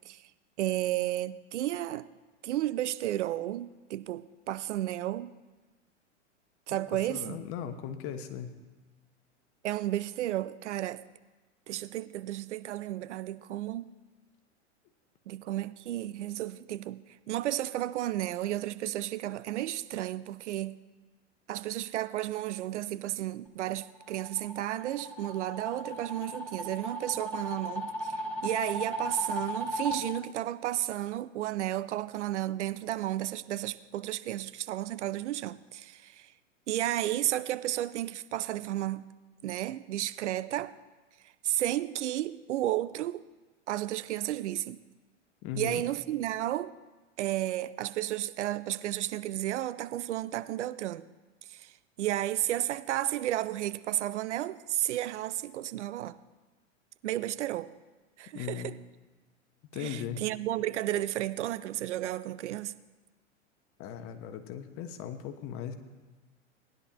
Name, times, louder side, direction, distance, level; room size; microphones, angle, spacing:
voice 1, 0.6-2.1 2.4-5.3 6.7-7.4 9.6-11.0 11.7-13.9 15.3-20.8 21.5-36.3 36.7-39.0 39.4-40.7 41.4-43.2 43.7-44.8 45.6-46.7 47.2-51.1 51.5-51.7 52.0-56.2 57.0-57.8 58.2-58.8 59.7-62.7, right 14 dB, 70° right, 0.5 m, -33 dB
voice 2, 7.1-8.5 45.4-45.8 58.3-58.7 59.7-60.2 63.8-65.7, left 9 dB, 40° left, 1.1 m, -38 dB
sound 1, 23.8-30.0, equal, 5° left, 2.3 m, -36 dB
19.0 x 10.5 x 2.9 m
hypercardioid pair, 100°, 36 cm